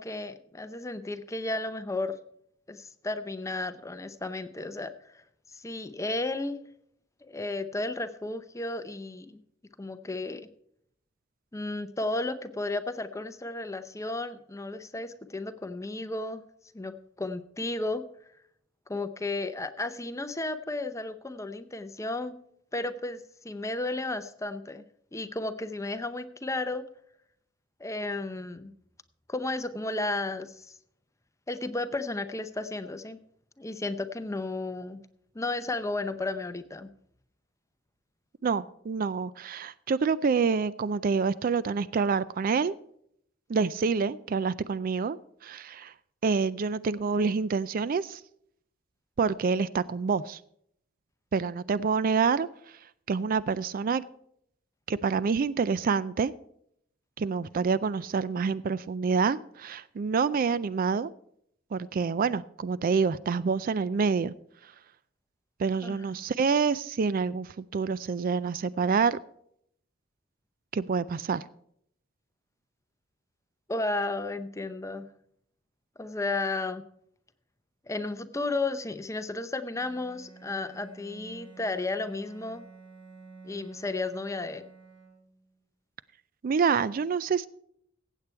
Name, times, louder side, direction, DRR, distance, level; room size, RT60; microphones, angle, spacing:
voice 1, 0.0-2.1 2.7-5.2 5.5-6.6 7.2-9.4 9.8-10.4 11.5-16.4 16.7-18.0 18.9-22.3 22.7-23.2 23.4-24.8 25.1-26.8 27.8-28.7 29.3-30.7 31.5-33.2 33.6-35.0 35.3-36.9 65.8-66.0 73.7-75.1 76.0-76.8 77.8-82.6 83.4-84.6, left 2 dB, 15° left, 10 dB, 0.7 m, -33 dB
voice 2, 38.4-42.7 43.5-45.2 45.4-45.9 46.2-48.2 49.2-50.4 51.3-52.5 53.1-54.0 54.9-56.3 57.2-61.1 61.7-64.3 65.6-69.2 70.7-71.5 86.4-87.5, right 5 dB, 45° right, 17 dB, 0.4 m, -27 dB
Bowed string instrument, 79.7-85.5, right 4 dB, 25° right, 6.4 m, -50 dB
15.5 x 8.3 x 4.5 m, 0.69 s
head